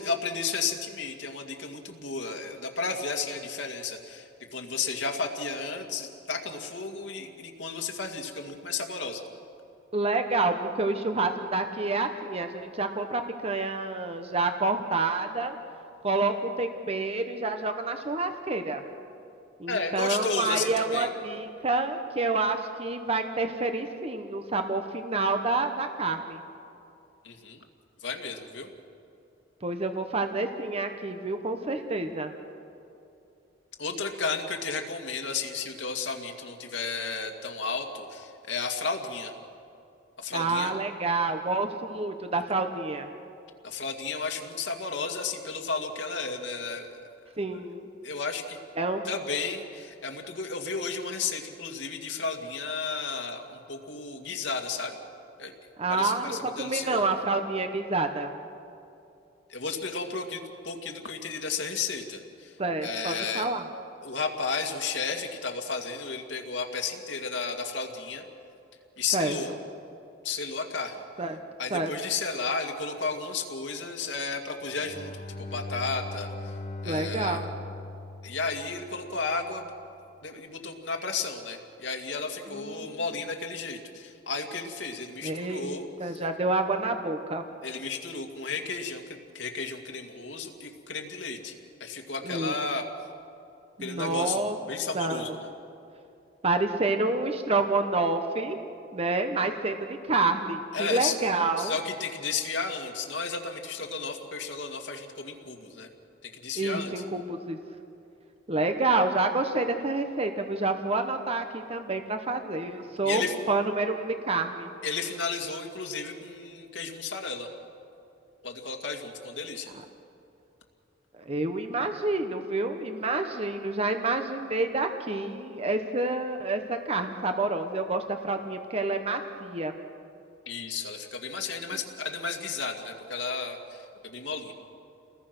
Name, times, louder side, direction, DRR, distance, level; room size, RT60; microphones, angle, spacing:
voice 1, 0.0-9.2 19.7-21.1 27.2-27.6 28.0-28.7 33.8-39.3 40.2-40.7 43.6-47.0 48.0-48.6 49.0-55.0 55.4-55.5 55.9-57.1 59.5-62.5 62.8-63.5 64.0-68.2 69.0-69.5 70.2-71.0 71.6-76.5 76.8-77.4 78.2-79.7 80.2-86.2 87.6-91.5 91.8-92.9 93.8-95.5 100.7-101.2 101.6-105.9 106.2-107.0 113.0-113.3 114.8-117.5 118.4-119.7 130.5-134.5, left 4 dB, 75° left, 3 dB, 2.3 m, -33 dB
voice 2, 9.9-15.5 16.0-18.8 19.6-26.4 29.6-32.3 40.3-43.1 47.4-47.9 48.8-49.0 55.8-58.3 62.6-63.6 69.1-69.3 71.2-71.4 71.7-71.9 76.8-77.5 82.5-83.0 85.2-87.4 92.2-92.5 93.8-94.6 94.9-95.3 96.4-98.6 98.9-101.7 106.6-107.6 108.5-113.2 113.5-114.7 121.3-129.7, right 3 dB, 35° right, 7 dB, 1.1 m, -28 dB
Bowed string instrument, 74.7-79.2, left 2 dB, 45° left, 2.2 m, -39 dB
29.5 x 20.5 x 6.2 m, 2.7 s
head